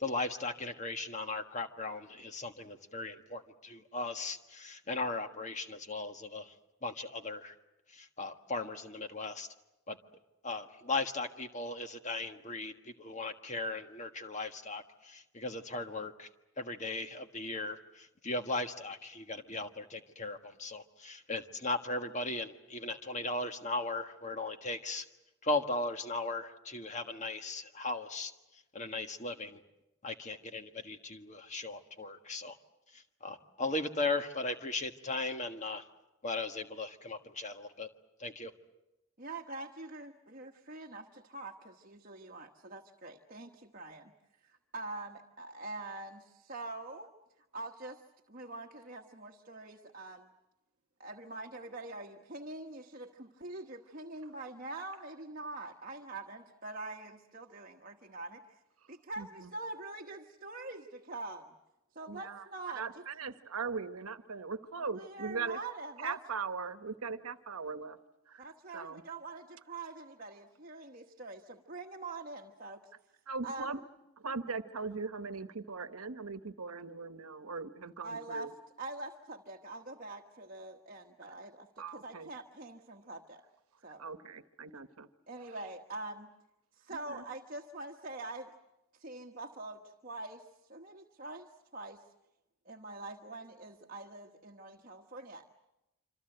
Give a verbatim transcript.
the livestock integration on our crop ground is something that's very important to us and our operation, as well as of a bunch of other uh, farmers in the Midwest. But uh, livestock people is a dying breed, people who want to care and nurture livestock, because it's hard work every day of the year. If you have livestock, you got to be out there taking care of them. So it's not for everybody. And even at twenty dollars an hour, where it only takes twelve dollars an hour to have a nice house and a nice living, I can't get anybody to uh, show up to work. So uh, I'll leave it there, but I appreciate the time, and uh, glad I was able to come up and chat a little bit. Thank you. Yeah, glad you were, you're free enough to talk, because usually you aren't. So that's great. Thank you, Brian. Um, and so I'll just move on because we have some more stories. Um, I remind everybody, are you pinging? You should have completed your pinging by now. Maybe not. I haven't, but I am still doing, working on it, because we still have really good stories to come. So let's no, not. We're not just, finished, are we? We're not finished. We're close. We We've got a half hour. We've got a half hour left. That's right. So. We don't want to deprive anybody of hearing these stories. So bring them on in, folks. So Club, um, Club Deck tells you how many people are in. How many people are in the room now, or have gone I through? Left, I left Club Deck. I'll go back for the end, but I left it because okay. I can't ping from Club Deck. So okay, I gotcha. Anyway, um, so mm-hmm. I just want to say I've seen buffalo twice, or maybe thrice, twice in my life. One is I live in Northern California,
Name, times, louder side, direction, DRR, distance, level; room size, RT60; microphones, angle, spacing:
voice 1, 0.0-6.5 6.8-7.5 7.9-9.5 9.9-10.0 10.4-16.3 16.6-25.0 25.4-28.3 28.7-29.6 30.0-32.6 32.9-35.8 36.2-37.9 38.2-38.5, left 2 dB, 35° left, 7 dB, 1.5 m, -37 dB
voice 2, 39.2-44.1 44.4-47.1 47.5-50.3 51.0-58.6 58.9-61.5 61.9-63.1 64.8-66.2 68.4-72.8 73.4-73.7 78.0-83.4 83.8-84.0 85.3-86.3 86.7-88.5 88.9-92.0 92.6-95.4, right 2 dB, 40° right, 2 dB, 1.2 m, -44 dB
voice 3, 62.8-65.6 66.0-68.0 68.7-69.0 73.3-73.8 74.2-78.5 81.8-82.3 84.0-85.1 87.1-87.2, right 4 dB, 80° right, 11 dB, 1.1 m, -39 dB
27.0 x 26.0 x 7.9 m, 0.95 s
head